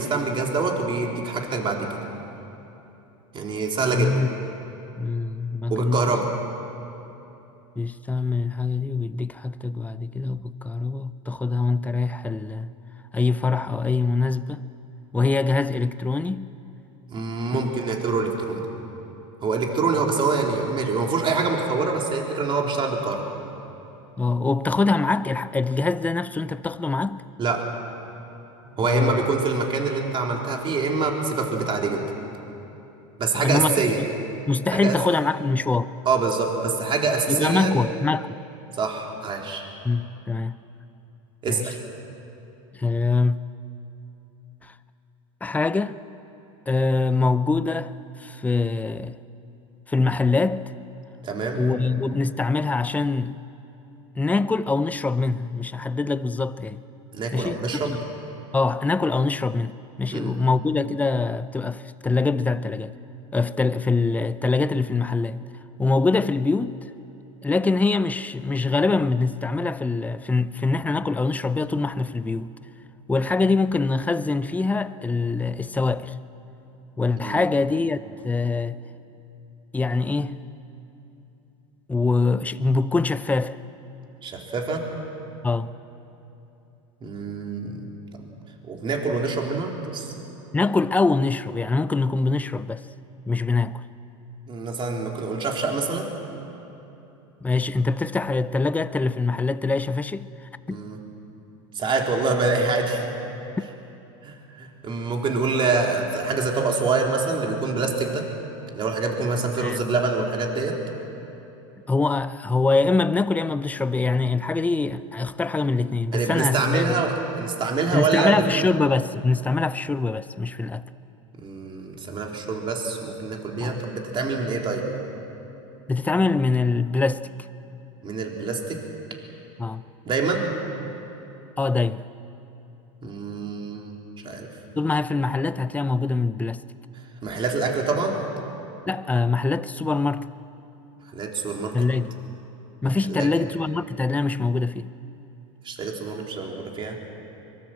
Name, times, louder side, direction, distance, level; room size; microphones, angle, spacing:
voice 1, 0.0-1.9 3.3-4.1 5.7-6.2 17.1-18.6 19.4-23.2 27.4-27.7 28.7-32.0 33.2-34.0 34.7-35.0 36.1-37.7 38.8-39.6 41.4-41.8 51.2-51.6 57.1-57.9 60.1-60.3 77.2-77.4 84.2-84.8 87.0-87.9 88.7-90.1 94.5-96.1 100.7-101.0 101.7-103.0 104.2-108.3 108.8-110.8 116.1-118.6 121.4-124.8 128.0-128.8 130.1-130.5 133.0-133.9 134.2-134.5 137.2-138.2 141.1-141.8 143.1-143.3 145.6-147.0, right 4 dB, 30° right, 3.8 m, -25 dB
voice 2, 3.9-4.3 5.0-6.2 7.8-12.7 13.1-14.6 15.1-16.6 17.6-17.7 24.2-27.2 28.8-29.3 33.3-33.7 34.5-35.9 37.3-38.3 39.8-40.6 41.5-41.7 42.7-43.4 44.6-44.7 45.4-46.0 46.7-49.2 49.9-50.7 51.6-53.4 54.2-56.8 57.3-58.0 58.5-62.9 63.3-65.4 65.8-66.8 67.4-72.5 73.1-76.2 77.0-78.8 79.7-80.4 81.9-83.6 85.4-85.7 90.5-92.9 93.3-93.8 97.4-100.3 100.7-100.8 109.6-109.8 111.9-117.0 117.9-120.8 123.6-123.8 125.9-127.3 129.6-129.8 131.6-132.0 134.8-136.6 138.9-140.3 141.7-142.2 142.8-144.9, left 3 dB, 10° left, 0.6 m, -24 dB
24.0 x 23.0 x 7.8 m
supercardioid pair, 115°, 16 cm